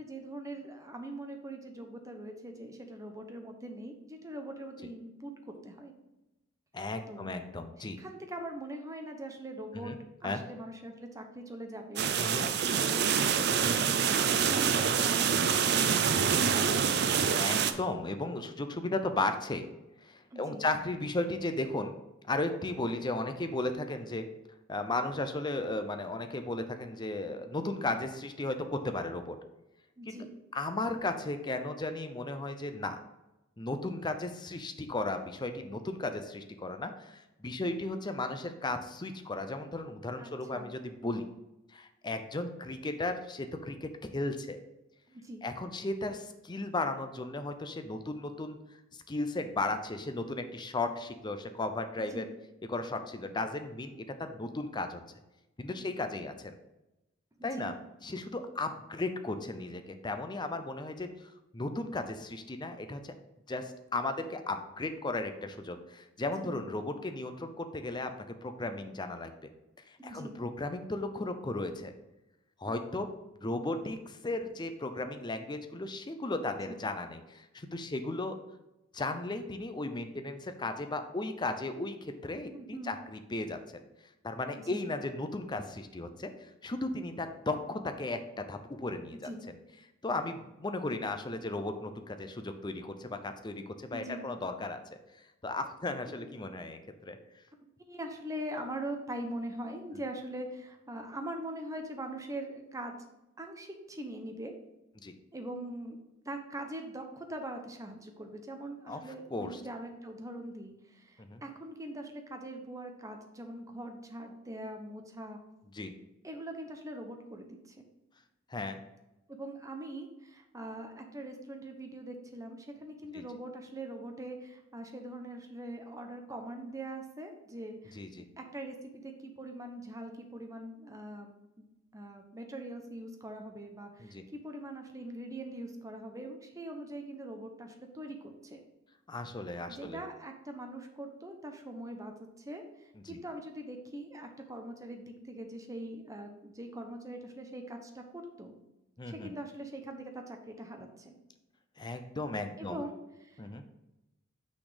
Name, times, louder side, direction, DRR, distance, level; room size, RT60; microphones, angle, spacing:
voice 1, 0.0-5.9 7.1-7.3 8.0-9.9 10.2-12.0 12.7-16.9 20.3-20.6 30.0-30.3 40.2-40.7 45.1-45.5 52.0-52.3 57.4-57.7 66.4-66.6 70.0-70.3 72.6-72.7 76.6-76.8 82.4-83.0 84.5-84.9 89.2-89.4 93.9-94.3 96.2-96.3 97.8-102.9 103.4-104.5 105.3-106.0 106.2-115.4 116.2-117.9 119.3-131.6 131.9-138.6 139.7-142.1 142.4-148.5 149.0-151.1 152.6-153.5, right 1 dB, 15° right, 4 dB, 0.8 m, -42 dB
voice 2, 6.7-8.0 9.7-10.0 10.2-10.4 12.2-12.5 17.3-19.7 20.0-21.9 22.2-24.3 24.7-29.4 30.1-30.2 30.5-33.0 33.6-41.2 41.7-44.6 45.4-48.6 49.1-52.3 52.7-55.0 55.6-56.5 57.4-57.7 58.0-63.1 63.5-68.1 68.4-69.3 69.9-71.9 72.6-73.1 73.4-78.4 78.9-83.6 84.2-89.3 90.0-94.8 95.4-97.2 105.0-105.1 108.9-109.0 109.3-109.6 111.2-111.4 115.7-115.9 118.5-118.8 123.1-123.2 127.9-128.3 134.0-134.2 139.1-140.0 143.1-143.2 149.0-149.3 151.8-152.8 153.4-153.6, left 2 dB, 20° left, 8 dB, 0.5 m, -35 dB
sound 1, 12.0-17.7, right 7 dB, 55° right, 0.5 m, -26 dB
6.0 x 4.2 x 5.0 m, 0.95 s
head